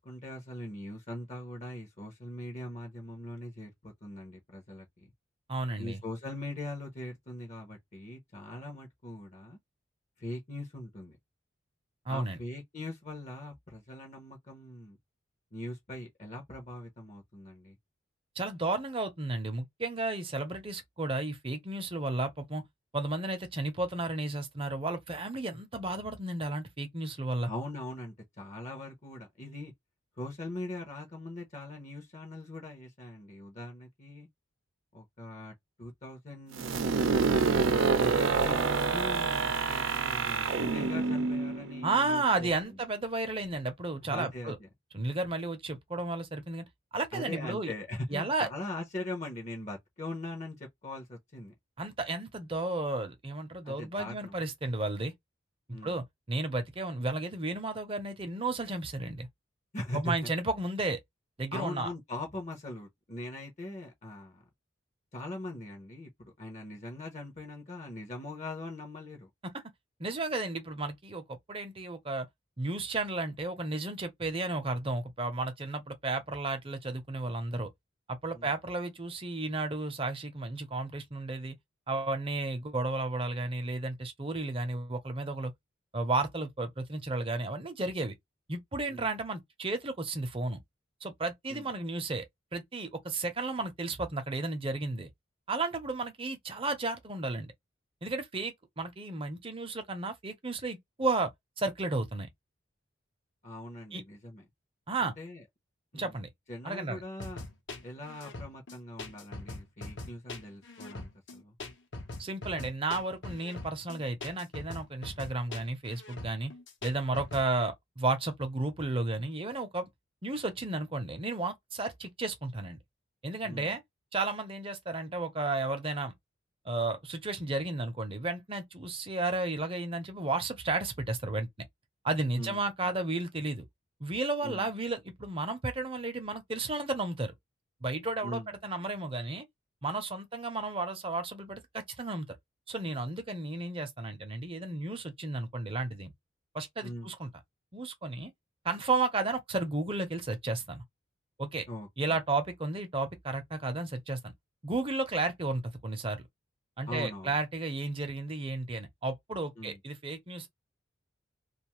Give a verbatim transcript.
చూసుకుంటే అసలు న్యూస్ అంతా గూడా ఈ సోషల్ మీడియా మాధ్యమంలోనే చేరిపోతుందండి ప్రజలకి. ఈ అవునండి. సోషల్ మీడియాలో చేరుతుంది కాబట్టి చాలా మటుకు గూడా ఫేక్ న్యూస్ ఉంటుంది. ఆ అవునండి. ఫేక్ న్యూస్ వల్ల ప్రజల నమ్మకం న్యూస్‌పై ఎలా ప్రభావితం అవుతుందండి? చాలా దారుణంగా అవుతుందండి. ముఖ్యంగా ఈ సెలబ్రిటీస్‌కి కూడా ఈ ఫేక్ న్యూస్‌ల వల్ల పాపం కొంతమందినైతే చనిపోతున్నారనేసేస్తున్నారు. వాళ్ళ ఫ్యామిలీ ఎంత బాధపడుతుందండి అలాంటి ఫేక్ న్యూస్‌ల వల్ల. అవునవును. అంటే చాలా వరకు గూడా ఇది సోషల్ మీడియా రాకముందే చాలా న్యూస్ ఛానెల్స్ గూడా ఏశాయండి. ఉదాహరణకి ఒక రెండు వేల పదిహేడు వరకు మనకి సునీల్ గారు చనిపోయారని ఆ! న్యూస్ అది ఎంత వచ్చింది. పెద్ద వైరల్ అయిందండి. అప్పుడు చాలా అదే. అప్పుడు అదే. సునీల్ గారు మళ్ళీ వచ్చి చెప్పుకోవడం వల్ల సరిపోయింది గానీ, అలా అదే కాదండి. ఇప్పుడు అంటే ఎలా చాలా ఆశ్చర్యమండి. నేను బతికే ఉన్నానని చెప్పుకోవాల్సొచ్చింది. అంత ఎంత దో ఏమంటారు అంటే దౌర్భాగ్యమైన దారుణం. పరిస్థితి అండి వాళ్ళది. ఇప్పుడు హ్మ్. నేను బతికే ఉన్ అలాగైతే వేణుమాధవ్ గారినైతే ఎన్నో సార్లు చంపేసారండి. పాపం ఆయన చనిపోక ముందే దగ్గర ఉన్న అవునవును. పాపం అసలు నేనైతే ఆహ్, చాలా మంది అండి ఇప్పుడు ఆయన నిజంగా చనిపోయినంక నిజమో గాదో అని నమ్మలేరు. నిజమే గదండీ! ఇప్పుడు మనకి ఒకప్పుడేంటి ఒక న్యూస్ ఛానెల్ అంటే ఒక నిజం చెప్పేది అని ఒక అర్థం. ఒక ప మన చిన్నప్పుడు పేపర్‌ల ఆటిల్లో చదువుకునే వాళ్ళందరూ. అప్పట్లో హ్మ్. పేపర్‌లవి చూసి ఈనాడు, సాక్షికి మంచి కాంపిటీషన్ ఉండేది. అవన్నీ గొడవలు అవ్వడాలు గాని, లేదంటే స్టోరీలు గాని, ఒకళ్ళ మీద ఒకళ్ళు ఆహ్, వార్తలు ప్ర ప్రచురించడాలు గాని అవన్నీ జరిగేవి. ఇప్పుడేంట్రా హ్మ్. అంటే మన చేతిలోకొచ్చేసింది ఫోను. సో, ప్రతీదీ హ్మ్. మనకు న్యూసే. ప్రతి ఒక సెకన్‌లో మనకు తెలిసిపోతుంది అక్కడ ఏదైనా జరిగింది. అలాంటప్పుడు మనకి చాలా జాగ్రత్తగా ఉండాలండి. ఎందుకంటే ఫేక్ మనకి మంచి న్యూస్‌ల కన్నా ఫేక్ న్యూస్‌లే ఎక్కువ సర్క్యులేట్ అవుతున్నాయి. అవునండి. ఈ నిజమే. ఆ! అంటే హ్మ్. చెప్పండి. జనాలు అడగండి. అడగండి. గూడా ఎలా అప్రమత్తంగా ఉండాలండి ఫేక్ న్యూస్ అని దెలుసుకోవడానికసలు? సింపుల్ అండి. నా వరకు నేను పర్సనల్‌గా అయితే నాకేదైనా ఒక ఇన్‌స్టాగ్రామ్ గాని, ఫేస్‌బుక్ గాని లేదా మరొక వాట్సాప్‌లో గ్రూపుల్లో గాని ఏవైనా ఒక న్యూస్ వచ్చిందనుకోండి. నేను ఒక్కసారి చెక్ చేసుకుంటానండి. ఎందుకంటే హ్మ్. చాలామంది ఏం చేస్తారంటే ఒక ఎవరిదైనా ఆహ్, సిట్యుయేషన్ జరిగిందనుకోండి. వెంటనే అది చూసి అరే! ఇలాగ అయిందని చెప్పి వాట్సాప్ స్టేటస్ పెట్టేస్తారు వెంటనే. అది హ్మ్. నిజమా? కాదా? వీళ్ళు తెలీదు. వీళ్ళ వల్ల హ్మ్. వీళ్ళ ఇప్పుడు మనం పెట్టడం వల్ల ఏంటి మనకు తెలిసినోళ్ళందరూ నమ్ముతారు. బయటోడు ఎవడో హ్మ్. పెడితే నమ్మరేమో గాని మనం సొంతంగా మనం వాట్సా వాట్సాప్‌లో పెడితే ఖచ్చితంగా నమ్ముతారు. సో, నేను అందుకని నేనేం చేస్తానంటేనండి ఏదైనా న్యూస్ వచ్చిందనుకోండి ఇలాంటిది. ఫస్ట్ అది హ్మ్. చూసుకుంటా. చూసుకొని కన్ఫర్మా కాదా అని ఒకసారి గూగుల్‌లోకెళ్ళి సెర్చ్ చేస్తాను. ఓకే. ఓకే. ఇలా టాపిక్ ఉంది. ఈ టాపిక్ కరెక్టా కాదా అని సెర్చ్ చేస్తాను. గూగుల్‌లో క్లారిటీ ఉంటది కొన్ని సార్లు. అంటే అవునవును. క్లారిటీగా ఏం జరిగింది? ఏంటి అని. అప్పుడు ఓకే. హ్మ్. ఇది ఫేక్ న్యూస్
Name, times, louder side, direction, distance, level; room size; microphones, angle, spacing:
voice 1, 0.0-5.1 5.8-9.6 10.2-11.2 12.1-15.0 15.5-17.8 27.4-29.7 30.2-34.3 34.9-36.8 37.7-42.5 44.0-44.7 47.1-51.5 53.6-54.4 55.7-56.0 59.7-60.3 61.5-64.4 65.1-69.3 78.3-78.5 88.9-89.1 91.5-91.7 103.4-104.4 105.0-105.4 105.9-106.2 106.5-107.4 107.8-111.6 123.4-123.7 132.4-132.6 134.4-134.7 138.2-138.5 146.8-147.1 151.7-152.2 156.9-157.3 159.6-159.8, left 1 dB, 35° left, 0.8 m, -41 dB
voice 2, 5.5-6.0 12.1-12.4 18.4-22.6 22.9-27.5 41.8-44.6 44.9-46.6 46.9-47.7 48.1-48.5 51.8-55.1 55.8-59.3 59.9-61.0 61.4-61.9 70.0-72.3 72.6-77.7 78.1-81.6 81.9-85.5 85.9-88.1 88.5-90.6 91.0-92.2 92.5-95.1 95.5-97.5 98.0-101.3 101.6-102.3 103.9-104.0 104.9-105.1 105.9-106.3 106.6-107.0 112.2-116.5 116.8-119.9 120.2-122.8 123.2-123.8 124.1-126.1 126.7-131.5 132.0-133.6 134.0-137.3 137.8-139.4 139.8-142.3 142.7-146.1 146.5-147.3 147.7-148.3 148.6-150.8 151.4-151.7 152.0-154.3 154.6-156.2 156.8-160.5, right 2 dB, 25° right, 0.7 m, -33 dB
sound 1, 36.6-42.2, right 4 dB, 80° right, 0.6 m, -27 dB
sound 2, 107.2-117.5, left 2 dB, 65° left, 0.9 m, -42 dB
2.5 x 2.4 x 3.0 m
head